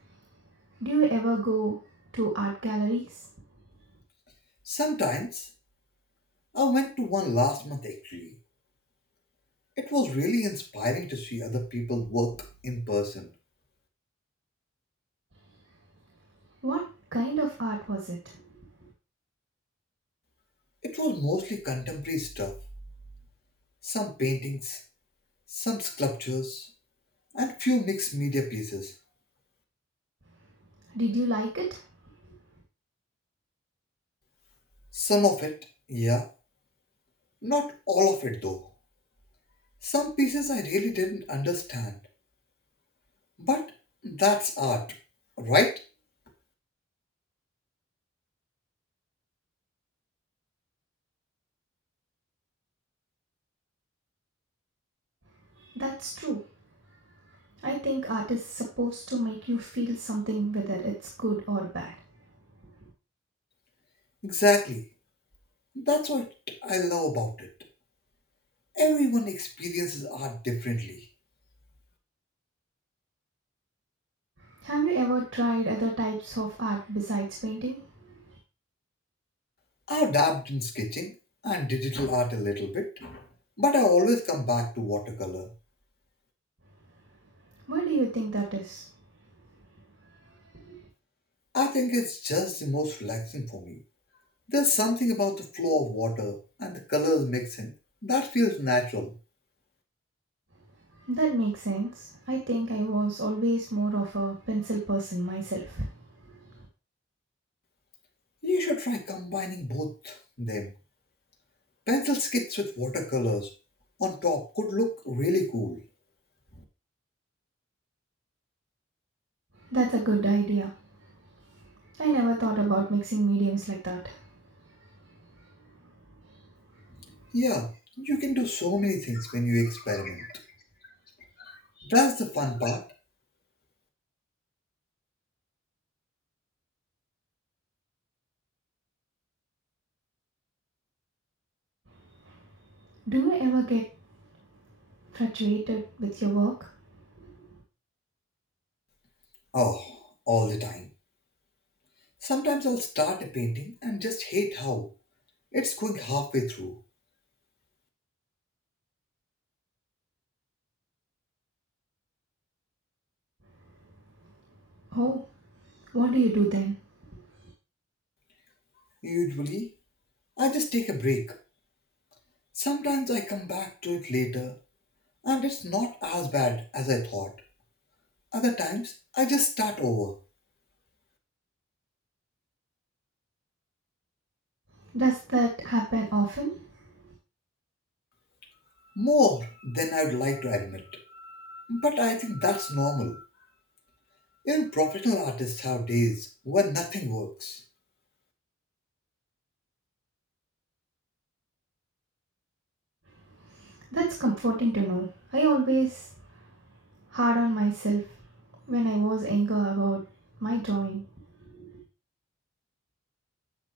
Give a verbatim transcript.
Do you ever go to art galleries? Sometimes I went to one last month actually. It was really inspiring to see other people work in person. What kind of art was it? It was mostly contemporary stuff, some paintings, some sculptures, and few mixed media pieces. Did you like it? Some of it, yeah, not all of it though. Some pieces I really didn't understand. But that's art, right? That's true. I think art is supposed to make you feel something whether it's good or bad. Exactly. That's what I love about it. Everyone experiences art differently. Have you ever tried other types of art besides painting? I've dabbed in sketching and digital art a little bit, but I always come back to watercolor. Why do you think that is? I think it's just the most relaxing for me. There's something about the flow of water and the colors mixing that feels natural. That makes sense. I think I was always more of a pencil person myself. You should try combining both them. Pencil sketches with watercolors on top could look really cool. That's a good idea. I never thought about mixing mediums like that. Yeah, you can do so many things when you experiment. That's the fun part. Do you ever get frustrated with your work? Oh, all the time. Sometimes I'll start a painting and just hate how it's going halfway through. Oh, what do you do then? Usually, I just take a break. Sometimes I come back to it later and it's not as bad as I thought. Other times, I just start over. Does that happen often? More than I'd like to admit. But I think that's normal. Even professional artists have days when nothing works. That's comforting to know. I always hard on myself when I was younger about my drawing.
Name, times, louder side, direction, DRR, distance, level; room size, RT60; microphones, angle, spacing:
voice 1, 0.8-1.8 2.1-3.0 16.6-16.8 17.1-18.2 30.9-31.8 55.7-56.4 57.6-60.9 61.2-61.9 74.6-77.8 87.7-88.8 90.6-90.8 101.1-105.9 119.7-120.7 122.0-124.2 143.1-143.8 145.1-146.7 147.2-147.3 164.9-165.2 165.9-166.7 184.9-186.5 203.6-206.1 207.1-208.0 208.7-210.0 210.4-211.0 211.5-211.7, right 2 dB, 70° right, 1 dB, 2.1 m, -27 dB
voice 2, 4.7-5.5 6.5-8.3 9.8-12.3 12.6-13.3 20.8-22.5 23.8-24.8 25.5-26.7 27.3-28.9 34.9-35.5 35.9-36.2 37.4-38.6 39.8-42.0 43.4-43.6 44.0-44.8 45.4-45.7 64.2-64.8 65.7-66.3 66.6-67.5 68.7-71.0 79.9-81.1 81.4-83.2 83.6-85.5 91.5-93.8 94.5-97.7 98.0-99.1 108.4-110.7 111.9-113.5 114.0-115.8 127.3-127.7 128.0-130.3 131.4-131.5 131.8-132.8 149.5-150.0 150.3-150.9 152.2-154.9 155.5-156.7 169.0-169.7 170.4-171.4 172.6-174.5 175.2-177.3 178.3-180.1 189.0-193.2 194.4-197.6, left 2 dB, 55° left, 2 dB, 2.3 m, -27 dB
10.0 x 7.0 x 3.0 m, 0.31 s
head